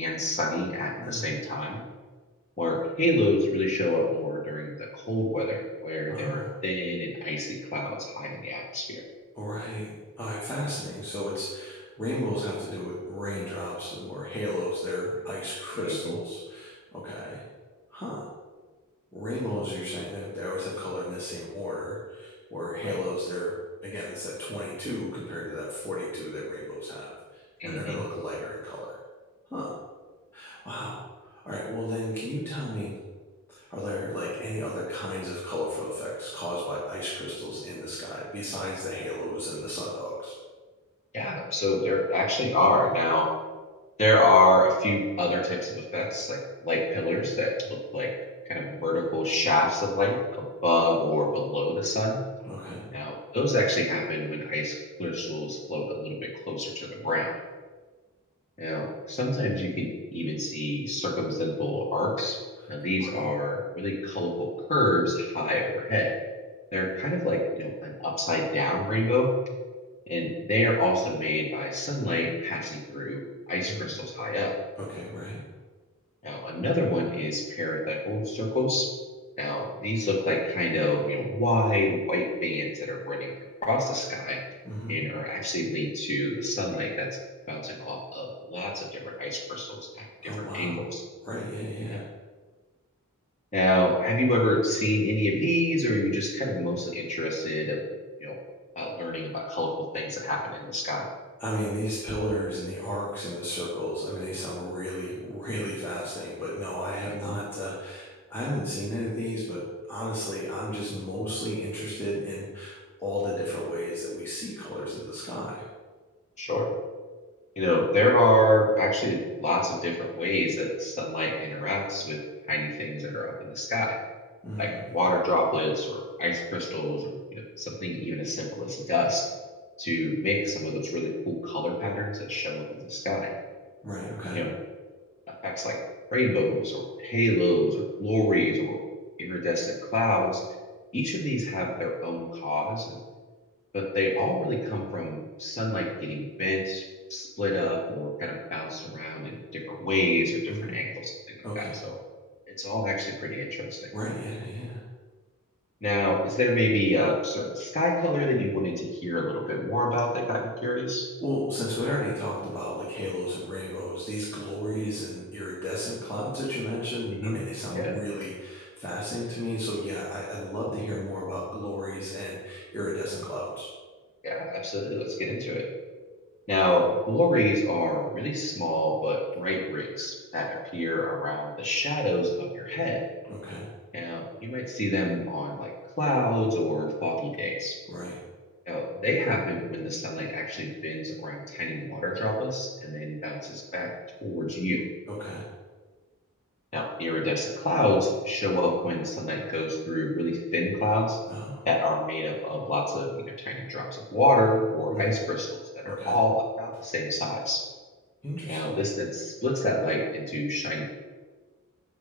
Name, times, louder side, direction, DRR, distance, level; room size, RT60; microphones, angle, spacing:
voice 1, 0.0-1.8 2.6-9.0 15.8-15.9 22.8-23.0 27.6-28.0 41.1-43.3 44.0-48.1 48.4-52.2 52.9-57.3 58.6-62.4 62.7-66.1 66.7-69.3 70.1-73.2 73.5-74.5 76.2-78.9 79.4-83.3 83.6-84.4 84.9-87.1 87.5-91.0 91.9-92.0 93.5-97.8 98.2-98.4 98.8-101.1 107.0-107.3 116.4-116.7 117.6-122.2 122.5-124.0 124.6-129.3 129.8-133.3 134.3-134.5 135.4-135.8 136.1-138.8 139.2-140.4 140.9-143.0 143.7-146.8 147.1-151.1 151.4-151.9 152.6-153.9 155.8-161.1 167.1-167.4 167.7-167.9 174.2-175.6 176.5-183.0 183.9-185.7 186.0-187.8 188.7-193.9 194.2-194.8 196.7-201.2 201.6-207.6 208.5-210.8, left 1 dB, 30° left, 0 dB, 1.0 m, -27 dB
voice 2, 1.0-1.3 6.1-6.5 9.3-17.4 17.9-18.3 19.1-29.0 29.5-29.7 30.3-33.0 33.5-40.4 52.4-52.9 62.6-62.7 63.0-63.3 73.7-73.9 74.8-75.4 84.6-85.0 90.2-90.9 91.2-92.0 101.4-115.6 124.4-124.8 133.8-134.4 150.5-150.8 151.4-151.8 153.9-154.8 161.2-173.7 183.2-183.7 187.9-188.2 195.1-195.5 201.3-201.7 204.9-205.1 205.8-206.2 208.2-208.6, left 1 dB, 10° left, -7 dB, 1.0 m, -34 dB
5.9 x 3.5 x 4.9 m, 1.4 s
head